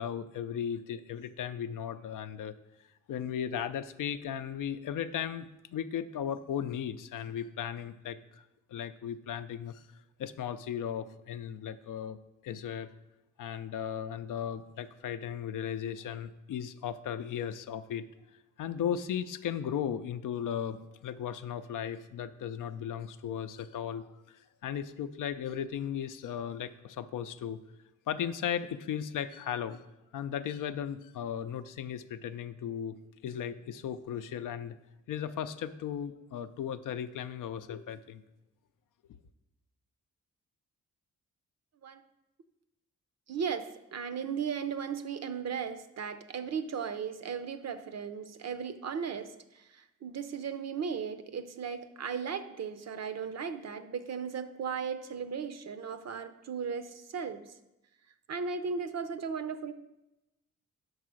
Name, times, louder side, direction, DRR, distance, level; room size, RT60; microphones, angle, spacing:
voice 1, 0.0-2.5 3.1-5.5 5.7-8.2 8.7-9.8 10.2-12.2 12.4-12.9 13.4-18.0 18.6-24.1 24.6-27.6 28.1-29.8 30.1-33.0 33.2-34.7 35.1-38.2, left 9 dB, 75° left, 11 dB, 0.5 m, -36 dB
voice 2, 43.3-57.6 58.3-59.7, right 6 dB, 55° right, 11 dB, 0.6 m, -36 dB
5.8 x 4.8 x 6.2 m, 0.94 s
cardioid pair, 75°, 32 cm